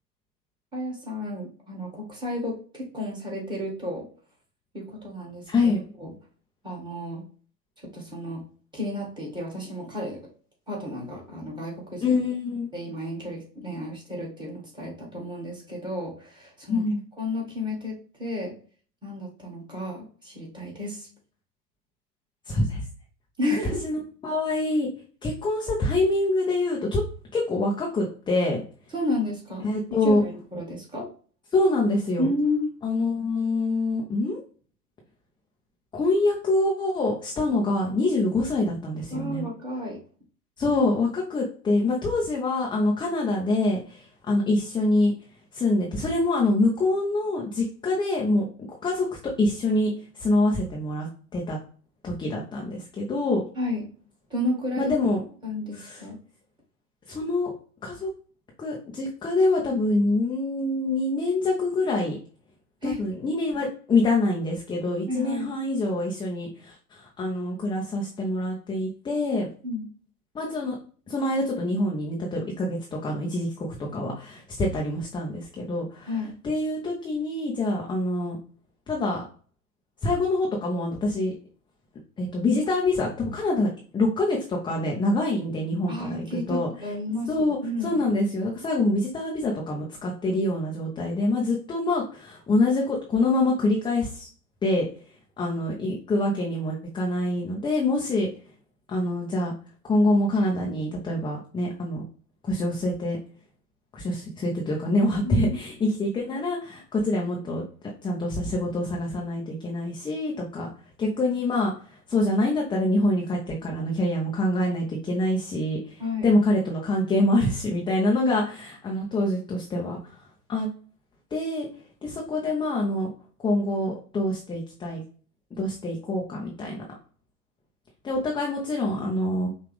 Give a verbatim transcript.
あやさん、あの、国際ご結婚されてるということなんですけど、はい。あの、ちょっとその気になっていて、私も彼、パートナーがあの外国う人ん。で今遠距離恋愛をしてるっていうのを伝えたと思うんですけど、その結うん。婚の決め手って何だったのか知りたいです。そうですね。私の場合、結婚したタイミングで言うと、ちょっと結構若くって、そうなんですか？ えっ にじゅう 代と、の頃ですか？そうなんですよ。うん。あのーん婚約をしたのがにじゅうごさいだったんですわあ、よね。若い。そう、若くって、まあ、当時はあのカナダであの一緒に住んでて、それもあの向こうの実家でもうご家族と一緒に住まわせてもらってた時だったんですけど、はい。どのくらいだっまあでも、たんですか？その家族、実家では多分にねん弱ぐらい、多え、分にねんは満たないんですけど、1年はいはい。半以上は一緒にあの暮らさせてもらっていて、うん。まあその、その間ちょっと日本にね、例えばいっかげつとかの一時帰国とかはしてたりもしたんですけど、っはい。ていう時に、じゃあ、あの、ただ、最後の方とかもあの私、えっと、ビジタービザ、多分カナダろっかげつとかで長いんで、日本からああ、聞いたこ行くと。とあります。そう、そううん。なんですよ。だから最後もビジタービザとかも使ってるような状態で、まあ、ずっとまあ、同じこと、このまま繰り返して、あの、行くわけにもいかないので、もし、あの、じゃあ、今後もカナダに、例えばね、あの、腰を据えて、腰を据えてというか根を張って生きていくなら、こっちでもっとちゃちゃんとした仕事を探さないといけないし、とか、逆にまあ、そうじゃないんだったら日本に帰ってからのキャリアも考えないといけないし、はい。でも彼との関係もあるし、みたいなのが、あの、当時としてはあって、で、そこでまあ、あの、今後どうしていきたい、どうしていこうかみたいな。で、お互いもちろん、あの、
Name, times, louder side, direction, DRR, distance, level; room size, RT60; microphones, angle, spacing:
voice 1, 0.7-4.1 4.7-5.5 6.0-6.1 6.6-7.3 7.8-8.5 8.7-10.2 10.7-12.2 12.7-16.8 17.2-18.5 19.0-21.1 23.4-23.8 28.9-31.1 32.2-32.7 39.1-40.0 53.6-53.8 54.3-54.9 55.4-56.2 62.8-63.0 65.0-65.5 69.6-69.9 76.1-76.3 85.9-88.0 105.2-105.6 116.0-116.3 118.2-118.4, left 1 dB, 10° right, -4 dB, 1.9 m, -32 dB
voice 2, 5.5-5.9 12.0-12.7 16.7-17.0 22.5-22.9 23.6-24.9 25.2-27.0 27.3-28.6 29.6-30.2 31.5-32.3 32.8-34.4 35.9-39.4 40.6-45.1 45.5-48.4 48.8-51.6 52.0-53.4 54.8-55.2 55.7-56.0 57.1-57.5 57.8-58.1 58.6-62.2 62.8-69.5 70.3-70.8 71.1-76.1 76.4-78.4 78.9-79.2 80.0-81.3 82.2-86.7 87.3-87.6 87.8-94.3 94.6-94.9 95.4-98.3 98.9-99.5 99.8-102.0 102.4-103.2 103.9-107.6 108.0-110.7 111.0-120.2 120.5-120.7 121.3-121.7 122.0-123.1 123.4-125.0 125.6-126.8 128.0-129.5, left 2 dB, 10° left, -1 dB, 0.6 m, -25 dB
5.6 x 2.4 x 3.3 m, 0.42 s
figure-of-eight pair, 95°, 49 cm